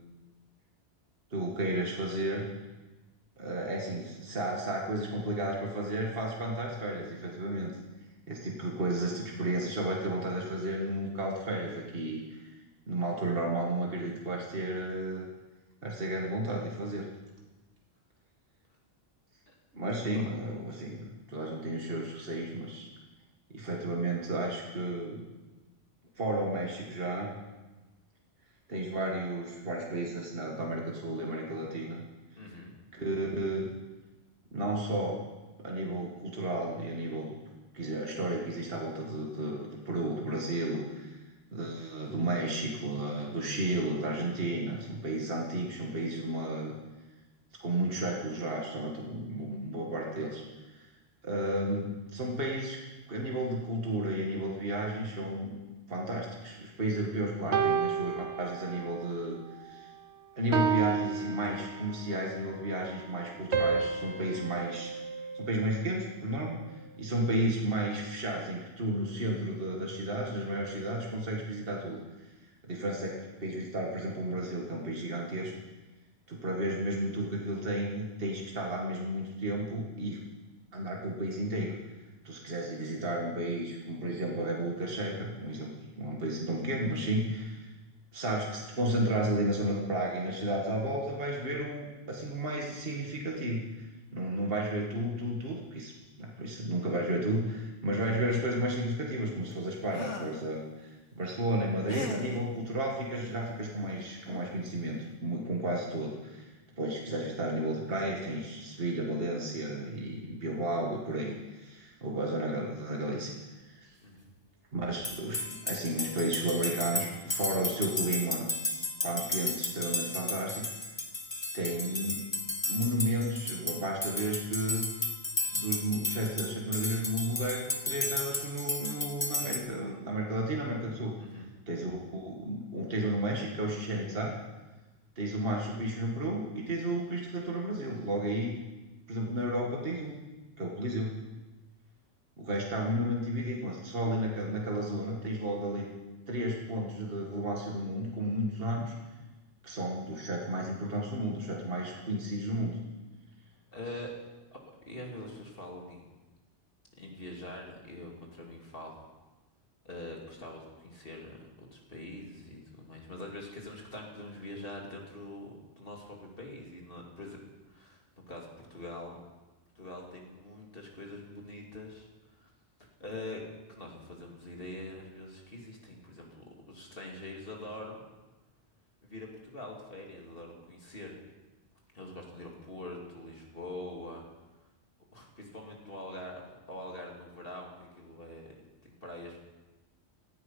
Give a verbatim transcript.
tu queiras fazer. É assim, se há, se há coisas complicadas para fazer, fazes quando estás de férias, efetivamente. Esse tipo de coisas, esse tipo de experiências só vais ter vontade de fazer num local de férias. Aqui, numa altura normal, não acredito que vais ter, vais ter grande vontade de fazer. Mas sim, assim, toda a gente tem os seus receios, mas efetivamente acho que fora o México já tens vários, vários países assinados da América do Sul e América Latina que não só a nível cultural e a nível, quiser, a história que existe à volta de, de, de Peru, do Brasil, de, do México, de, do Chile, da Argentina, são países antigos, são países de uma, com muitos séculos já, justamente boa parte deles. Um, são países que a nível de cultura e a nível de viagens são fantásticos. Os países europeus, claro, têm as suas vantagens a nível de A nível de viagens assim, mais comerciais, a nível de viagens mais culturais, são países mais, são países mais pequenos, por norma, e são países mais fechados, em que tu, no centro de, das cidades, das maiores cidades, consegues visitar tudo. A diferença é que, para visitar, por exemplo, o Brasil, que é um país gigantesco, tu, para ver mesmo tudo que aquilo tem, tens que estar lá mesmo muito tempo e andar pelo país inteiro. Tu, se quiseres visitar um país, como por exemplo a República Checa, um exemplo, não é um país tão pequeno, mas sim, sabes que se te concentrares ali na zona de Praga e nas cidades à volta, vais ver assim, o mais significativo. Não, não vais ver tudo, tudo, tudo, porque isso, não, por isso nunca vais ver tudo, mas vais ver as coisas mais significativas, como se fosse a Espanha, se fosse a Barcelona e Madrid. A nível cultural ficas, já ficas com mais, com mais conhecimento, com quase todo. Depois, se quiseres visitar a nível de praia, tens Sevilha, Valência e Bilbao e por aí, ou a zona da Galícia. Mas, assim, nos países sul-americanos, fora o seu clima, quando quente, extremamente fantástico, tem monumentos, basta ver que dos sete maravilhas do mundo moderno, três delas são no, no, na, América, na América Latina e América do Sul. Tens o, o, o, tens o no México, que é o Chichén Itzá, tens o Machu Picchu no Peru e tens o Cristo Redentor no Brasil. Logo aí, por exemplo, na Europa tens um, que é o Coliseu. O resto está minimamente dividido, mas só ali naquela, naquela zona tens logo ali três pontos de relevância do mundo, com muitos anos, que são dos sete mais importantes do mundo, os sete mais conhecidos do mundo. Uh, e às vezes as pessoas falam em, em viajar, e eu contra mim falo, uh, gostava de conhecer outros países e tudo mais, mas às vezes esquecemos que também podemos viajar dentro do, do nosso próprio país, e no, por exemplo, no caso de Portugal, Portugal tem muitas coisas bonitas Uh, que nós não fazemos ideia às vezes que existem. Por exemplo, os estrangeiros adoram vir a Portugal de férias, adoram conhecer. Eles gostam de ir ao Porto, Lisboa, principalmente no Algarve, ao Algarve no verão, porque aquilo é, tem praias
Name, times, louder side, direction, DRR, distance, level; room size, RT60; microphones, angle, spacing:
voice 1, 1.3-2.5 3.4-7.8 8.3-12.5 12.9-15.3 15.8-17.1 19.7-22.9 23.5-25.2 26.2-27.3 28.7-32.0 32.9-33.7 34.5-35.2 35.6-37.3 37.7-41.2 41.5-46.7 47.6-50.4 50.7-50.9 51.2-52.8 53.1-55.6 55.9-59.9 60.4-64.9 65.2-72.0 72.6-75.5 76.3-80.2 80.7-81.7 82.2-87.7 88.1-95.9 96.2-113.3 113.6-113.9 114.7-118.4 119.0-120.7 121.5-122.2 122.7-124.9 125.5-131.1 131.7-134.3 135.2-138.5 139.1-140.2 140.6-141.2 142.4-145.9 146.3-148.9 149.6-152.8, right 1 dB, 55° right, -1 dB, 2.2 m, -33 dB
voice 2, 32.3-32.7 57.4-57.7 114.0-114.3 131.2-131.5 153.7-154.1 154.5-156.0 157.0-159.0 159.8-167.4 167.7-168.0 168.3-169.2 169.7-172.5 172.8-173.4 173.7-178.1 179.0-181.1 181.9-184.2 185.1-189.4, left 1 dB, 55° left, -1 dB, 2.9 m, -44 dB
sound 1, 57.5-59.1 59.5-59.8 60.5-62.2 63.5-65.9, right 6 dB, 80° right, 1.3 m, -31 dB
sound 2, 99.9-100.4 101.9-102.4 103.8-103.9 104.3-104.5, left 2 dB, 85° left, 1.9 m, -38 dB
sound 3, 115.0-129.6, left 2 dB, 25° left, 1.3 m, -34 dB
18.0 x 14.0 x 5.7 m, 1.1 s
omnidirectional pair, 1.2 m